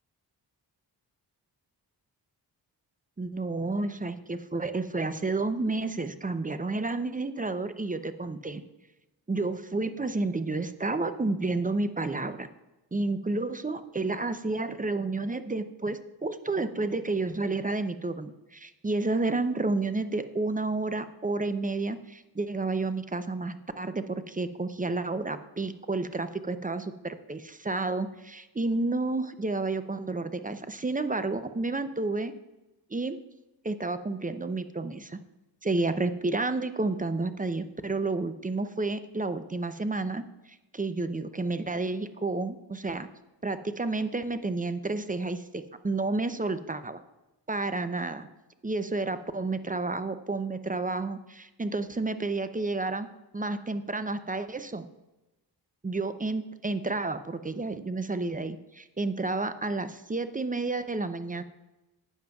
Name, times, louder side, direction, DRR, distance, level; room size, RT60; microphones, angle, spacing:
voice 1, 3.2-8.6 9.3-12.5 12.9-32.3 32.9-33.2 33.6-35.2 35.6-40.2 40.7-43.1 43.4-47.0 47.5-48.3 48.6-53.1 53.3-54.9 55.8-61.4, right 3 dB, 20° right, 11 dB, 0.5 m, -30 dB
13.0 x 9.0 x 2.3 m, 1.0 s
cardioid pair, 60°, 43 cm